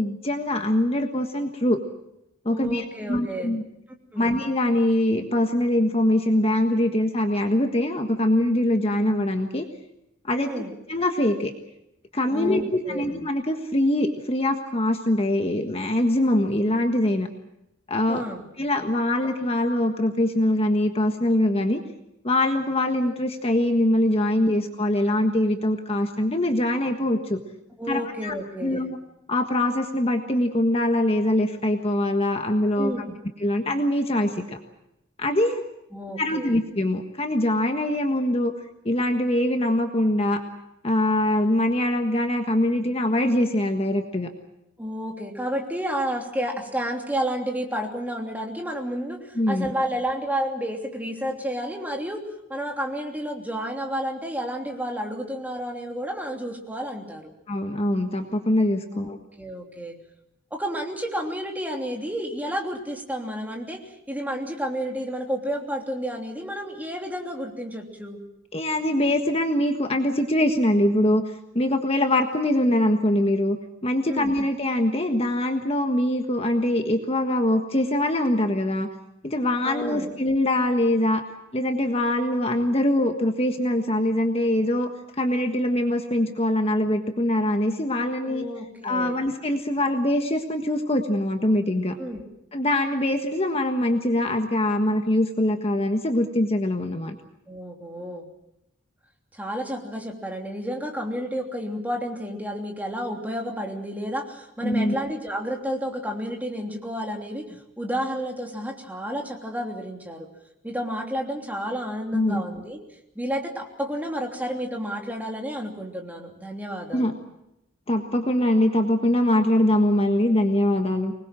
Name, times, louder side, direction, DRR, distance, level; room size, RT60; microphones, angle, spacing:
voice 1, 0.0-1.8 2.4-3.6 4.2-9.7 10.2-10.6 10.9-11.5 12.1-17.3 17.9-18.2 18.6-21.8 22.2-27.4 27.9-28.3 28.6-29.0 29.3-32.9 33.4-34.6 35.2-35.6 36.2-38.5 38.8-40.4 40.8-44.3 49.4-49.7 57.5-59.2 68.5-73.6 73.8-78.9 79.2-81.2 81.5-84.9 85.2-88.4 88.8-92.0 92.5-97.2 104.6-105.0 112.1-112.4 116.9-117.1 117.9-121.1, left 1 dB, 30° left, 5 dB, 1.5 m, -23 dB
voice 2, 2.5-3.5 4.1-4.3 10.4-10.7 12.3-13.1 18.1-18.5 27.8-28.9 32.8-33.1 35.9-36.6 44.8-57.3 58.9-59.1 59.4-60.0 60.5-68.2 74.1-74.3 79.6-80.1 88.2-89.2 92.0-92.3 97.5-98.3 99.3-110.3 110.6-112.8 113.1-117.1, equal, 10° right, 2 dB, 3.1 m, -31 dB
25.0 x 20.5 x 7.6 m, 0.84 s
head